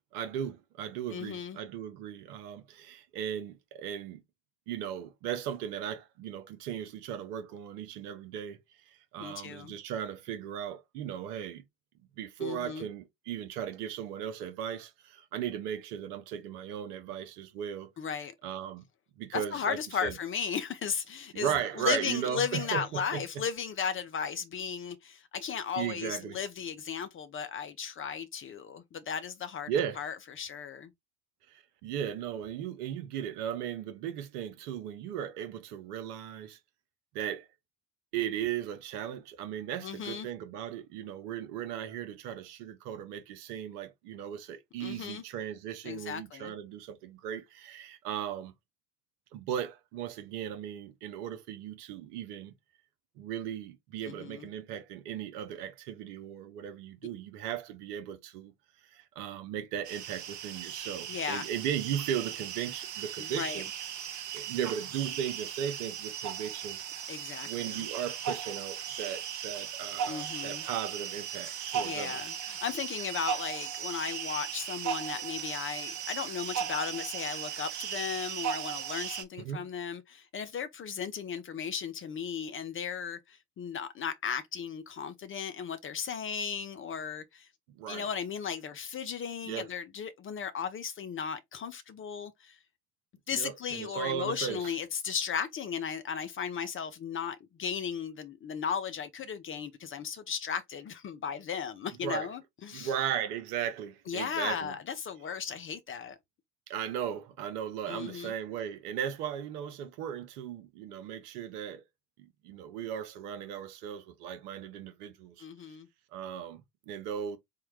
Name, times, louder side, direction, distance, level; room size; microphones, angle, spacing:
voice 1, 0.1-4.2 4.7-8.6 8.9-11.6 12.2-17.9 18.4-18.8 19.2-20.2 21.3-23.2 25.8-26.4 29.7-30.0 31.5-36.6 37.1-37.5 38.1-48.5 49.3-52.5 53.2-58.5 58.9-63.7 64.3-66.8 67.4-72.2 79.4-79.7 87.7-88.1 89.5-89.7 93.3-94.7 102.0-102.3 102.7-104.8 106.7-111.8 112.2-115.4 116.1-117.4, right 9 dB, 70° right, 0.8 m, -37 dB
voice 2, 1.1-1.6 9.2-9.8 12.4-12.8 18.0-18.3 19.3-29.7 30.0-30.9 39.8-40.3 44.8-45.2 45.8-46.5 54.1-54.5 60.8-61.5 63.2-63.6 67.1-67.8 70.1-70.7 71.8-87.5 87.9-92.6 93.3-102.9 104.1-106.2 107.9-108.3 115.4-115.9, left 7 dB, 25° left, 0.5 m, -36 dB
sound 1, 59.8-79.2, right 9 dB, 35° right, 0.8 m, -37 dB
3.6 x 2.1 x 3.2 m
hypercardioid pair, 65°, 49 cm